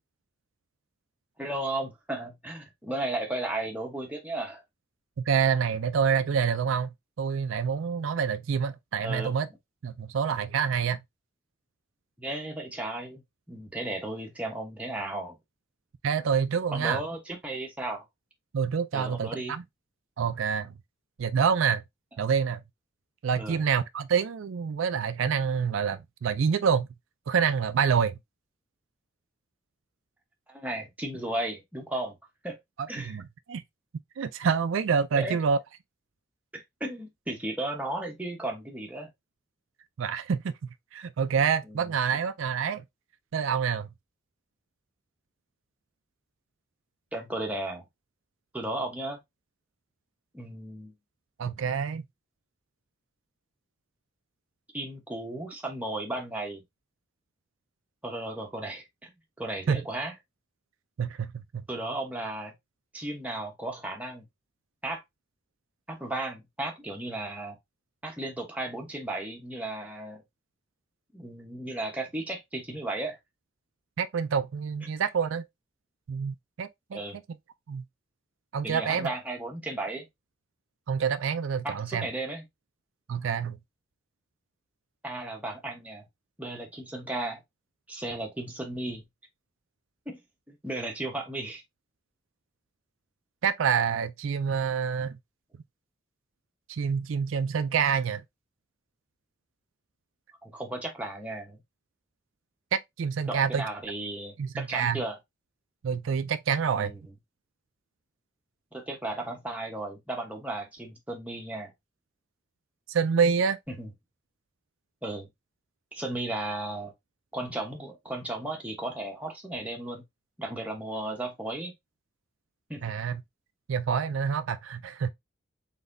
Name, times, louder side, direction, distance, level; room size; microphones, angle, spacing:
voice 1, 1.4-4.6 9.0-9.3 12.2-13.2 13.5-15.4 16.7-18.0 18.9-19.5 23.4-23.6 30.5-32.1 32.4-32.6 32.9-33.2 35.1-35.4 36.5-39.1 41.6-41.8 47.1-47.9 48.5-49.2 50.3-50.9 54.7-56.6 58.0-59.1 59.4-60.1 61.7-62.5 62.9-64.2 64.8-65.0 65.9-67.6 68.0-70.2 71.1-73.2 74.8-74.9 76.9-77.2 78.6-80.1 81.6-82.4 85.0-86.1 86.4-87.4 87.9-89.0 90.1-90.2 90.5-91.6 100.4-101.6 103.3-105.2 106.7-107.0 108.7-111.7 113.7-113.9 115.0-115.3 115.9-116.9 117.3-120.0 120.4-121.7 122.7-122.9, right 1 dB, 5° right, 1.0 m, -35 dB
voice 2, 5.3-6.9 7.2-9.5 9.8-11.0 16.0-17.0 18.5-19.6 20.2-20.7 21.2-21.8 22.2-22.6 23.2-26.9 27.3-28.2 33.0-33.2 33.5-33.6 34.2-35.6 40.0-40.5 40.9-42.8 43.3-43.9 51.4-52.0 59.7-59.8 61.0-61.6 74.0-75.4 76.1-77.0 77.7-77.8 78.5-79.1 80.9-82.1 83.1-83.6 93.4-95.2 96.7-98.2 102.7-103.6 104.4-105.0 105.8-106.9 112.9-113.6 122.8-123.2 123.7-125.1, right 6 dB, 75° right, 0.4 m, -27 dB
4.0 x 3.9 x 2.6 m
head